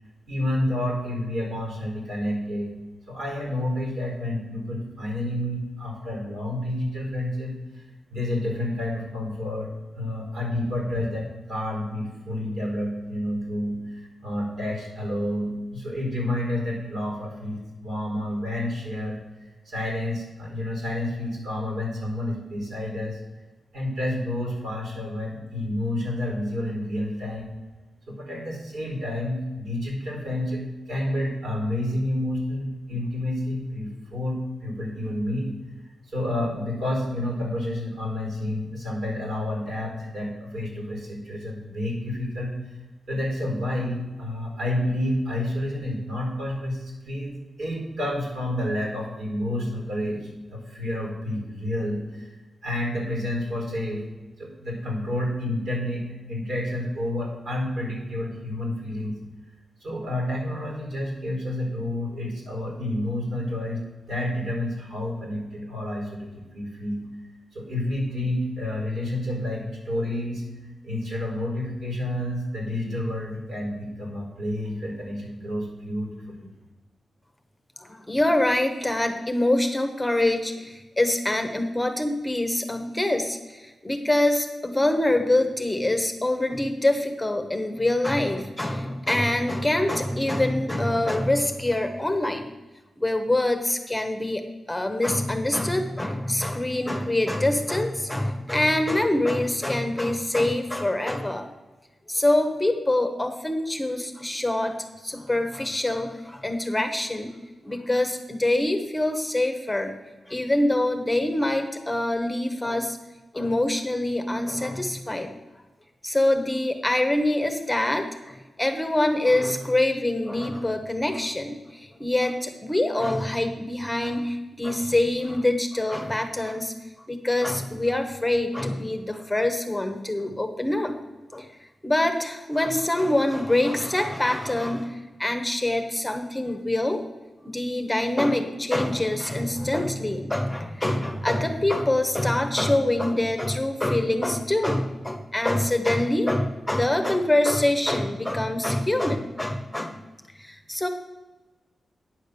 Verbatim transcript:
even thought if we are constantly connected. So I have noticed that when people finally meet after a long digital friendship, there's a different kind of comfort, uh, a deeper trust that can't be fully developed, you know, through uh, text alone. So it reminds us that laughter feels warmer when shared. Silence, uh, you know, silence feels calmer when someone is beside us, and trust grows faster when emotions are visible in real time. So, but at the same time, digital friendship can build amazing emotional intimacy before people even meet. So, uh, because you know, conversation online seem sometimes allow a depth that face-to-face situations make difficult. So that's a why uh, I believe isolation is not caused by screens. It comes from the lack of emotional courage, the fear of being real, and the presence for safe. So the controlled internet interactions over unpredictable human feelings. So uh, technology just gives us a tool. It's our emotional choice that determines how connected or isolated we feel. So if we treat uh, relationship like stories instead of notifications, the digital world can become a place where connection grows beautifully. You're right that emotional courage is an important piece of this because vulnerability is already difficult in real life and can't even uh, riskier online, where words can be uh, misunderstood, screen create distance, and memories can be saved forever. So people often choose short, superficial interaction because they feel safer, even though they might uh, leave us emotionally unsatisfied. So the irony is that everyone is craving deeper connection, yet we all hide behind the same digital patterns because we are afraid to be the first one to open up. But when someone breaks that pattern and shares something real, the dynamic changes instantly. Other people start showing their true feelings too, and suddenly the conversation becomes human. So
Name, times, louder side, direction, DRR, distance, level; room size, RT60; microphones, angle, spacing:
voice 1, 0.3-2.7 3.1-7.8 8.1-9.7 9.9-19.2 19.7-23.2 23.7-27.5 28.1-35.5 36.1-42.7 43.1-52.4 52.6-54.0 54.4-59.2 59.8-63.8 64.1-67.0 67.5-70.4 70.8-76.5, left 1 dB, 75° right, -1 dB, 4.2 m, -29 dB
voice 2, 77.8-92.5 93.0-94.4 94.7-101.5 102.1-104.8 105.0-107.3 107.6-109.9 110.3-113.0 113.3-115.3 116.0-126.7 127.1-130.9 131.3-131.5 131.8-137.0 137.4-149.9 150.4-150.9, left 1 dB, 10° left, 5 dB, 1.0 m, -25 dB
9.3 x 6.5 x 6.7 m, 1.2 s
wide cardioid pair, 95°, 0 cm